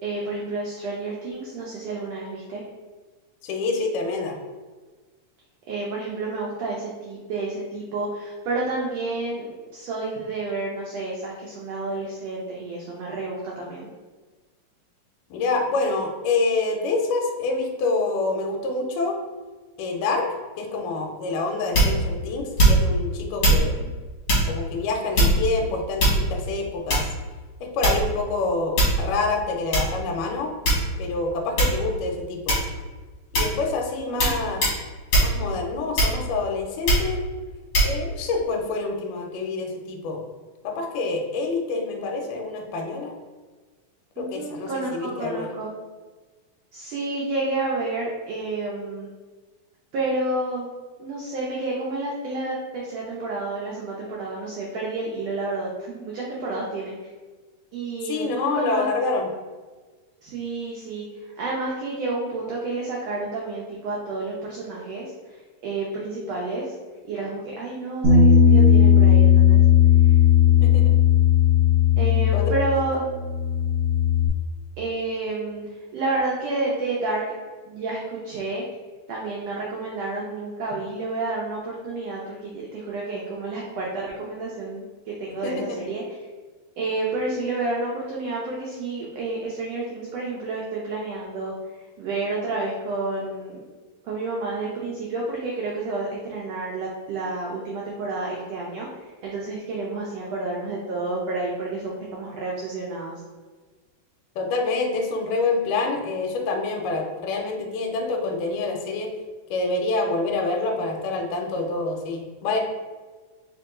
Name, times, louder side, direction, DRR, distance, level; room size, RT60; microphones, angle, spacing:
voice 1, 0.0-2.6 5.7-13.9 23.8-23.9 34.1-34.5 44.2-45.7 46.7-49.1 49.9-50.7 51.0-57.1 57.7-58.9 60.2-61.0 61.4-65.4 65.6-66.7 67.0-69.6 70.0-70.1 72.0-73.0 74.8-75.6 75.9-77.3 77.6-78.6 79.1-86.2 86.8-91.5 92.0-93.6 94.0-98.9 99.2-103.1, right 3 dB, 90° right, -3 dB, 1.4 m, -30 dB
voice 2, 3.4-4.4 15.3-19.1 19.8-20.3 20.6-23.7 24.5-27.0 27.6-30.5 31.0-32.6 33.3-34.7 35.2-37.2 37.8-40.2 40.6-43.1 44.2-45.5 58.0-59.3 70.6-70.9 72.3-72.5 85.4-85.8 104.4-109.1 109.5-112.6, left 3 dB, 85° left, 1 dB, 2.2 m, -27 dB
sound 1, 21.7-22.1 22.6-23.0 23.4-23.7 24.3-24.5 25.1-25.5 26.0-26.4 26.9-27.2 27.8-28.2 28.8-29.1 29.7-29.9 30.6-31.1 31.6-31.8 32.5-32.8 33.3-33.6 34.2-34.4 34.6-34.8 35.1-35.3 36.0-36.4 36.9-37.1 37.7-37.9, right 1 dB, 50° left, 2.0 m, -19 dB
Bass guitar, 68.0-72.8 73.1-74.3, left 8 dB, 50° right, 1.1 m, -16 dB
4.8 x 2.9 x 3.6 m, 1.4 s
omnidirectional pair, 3.7 m